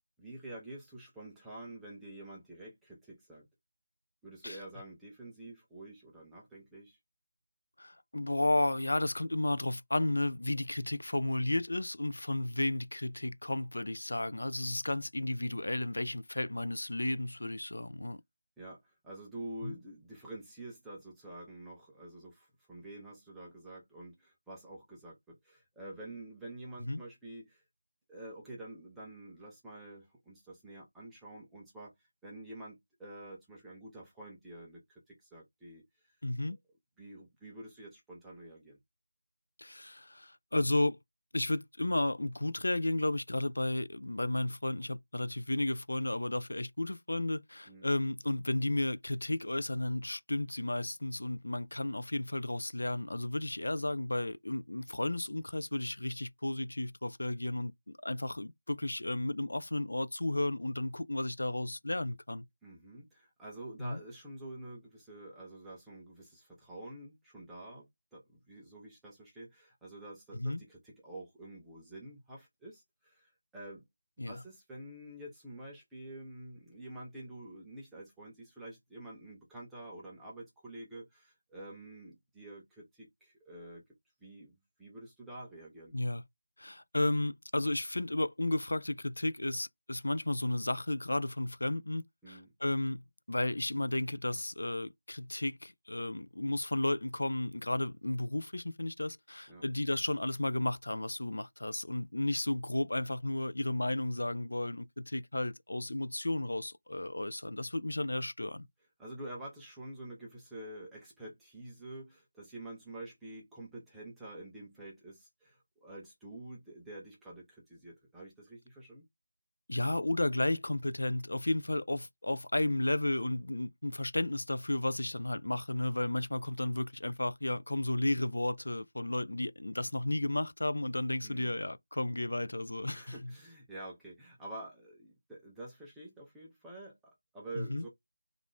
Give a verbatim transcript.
Wie reagierst du spontan, wenn dir jemand direkt Kritik sagt? Würdest du eher sagen defensiv, ruhig oder nachdenklich? Boah, ja, das kommt immer drauf an, ne, wie die Kritik formuliert ist und von wem die Kritik kommt, würde ich sagen. Also, es ist ganz individuell, in welchem Feld meines Lebens, würde ich sagen, ja. Ja, also du Mhm. d differenzierst da sozusagen noch, also so v von wem hast du da gesagt und was auch gesagt wird. Äh, wenn wenn jemand zum Mhm. Beispiel äh, okay, dann dann lass mal uns das näher anschauen. Und zwar, wenn jemand, äh, zum Beispiel ein guter Freund dir 'ne Kritik sagt, die Mhm. wie wie würdest du jetzt spontan reagieren? Also, ich würde immer gut reagieren, glaube ich, grade bei bei meinen Freunden. Ich habe relativ wenige Freunde, aber dafür echt gute Freunde. Mhm. Ähm, und wenn die mir Kritik äußern, dann stimmt sie meistens und man kann auf jeden Fall draus lernen. Also, würde ich eher sagen, bei im im Freundesumkreis würde ich richtig positiv drauf reagieren und einfach wirklich, ähm, mit 'nem offenen Ohr zuhören und dann gucken, was ich daraus lernen kann. Mhm. Also, da Mhm. ist schon so 'ne gewisse also, da ist so 'n gewisses Vertrauen schon da, da wie so wie ich das verstehe. Also, dass da dass Mhm. die Kritik auch irgendwo sinnhaft ist. Äh, was Ja. ist, wenn jetzt zum Beispiel, hm, jemand, den du nicht als Freund siehst, vielleicht jemand 'n Bekannter oder 'n Arbeitskollege, ähm, dir Kritik, äh, gibt? Wie wie würdest du da reagieren? Ja. Ähm, also, ich finde immer, ungefragte Kritik ist ist manchmal so 'ne Sache, grade von Fremden, Mhm. ähm, weil ich immer denke, dass, äh, Kritik, ähm, muss von Leuten kommen, grade im Beruflichen finde ich das, Ja. äh, die das schon alles mal gemacht haben, was du gemacht hast und nicht so grob einfach nur ihre Meinung sagen wollen und Kritik halt aus Emotionen raus, äh, äußern. Das würde mich dann eher stören. Also, du erwartest schon so 'ne gewisse Expertise, dass jemand zum Beispiel kompetenter in dem Feld ist als du, d der dich grade kritisiert. Habe ich das richtig verstanden? Ja, oder gleich kompetent. Auf jeden Fall auf auf einem Level und 'n 'n Verständnis dafür, was ich dann halt mache, ne? Weil manchmal kommt dann wirklich einfach ja, kommen so leere Worte von Leuten, die das noch nie gemacht haben und dann denkst du dir: Mhm. „Ja, komm, geh weiter“, so. Ja, okay. Aber, äh, d das verstehe ich auf jeden Fall, a aber Mhm. so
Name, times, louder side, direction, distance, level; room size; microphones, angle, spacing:
voice 1, 0.2-3.4 4.2-7.0 18.6-27.6 28.1-35.8 37.0-38.8 47.7-47.9 62.6-67.9 68.1-73.9 74.3-83.8 84.2-85.9 92.2-92.5 99.5-99.6 109.0-119.0 131.2-131.6 132.9-137.9, right 1 dB, ahead, 0.4 m, -48 dB
voice 2, 7.8-18.2 19.6-19.7 26.8-27.0 36.2-36.6 39.6-41.0 41.3-57.7 58.0-62.4 63.8-64.0 70.3-70.6 74.2-74.4 85.9-86.2 86.6-93.0 93.3-108.7 119.7-133.3 137.5-137.8, left 1 dB, 80° left, 0.3 m, -33 dB
2.4 x 2.4 x 3.4 m
figure-of-eight pair, 180°, 0 cm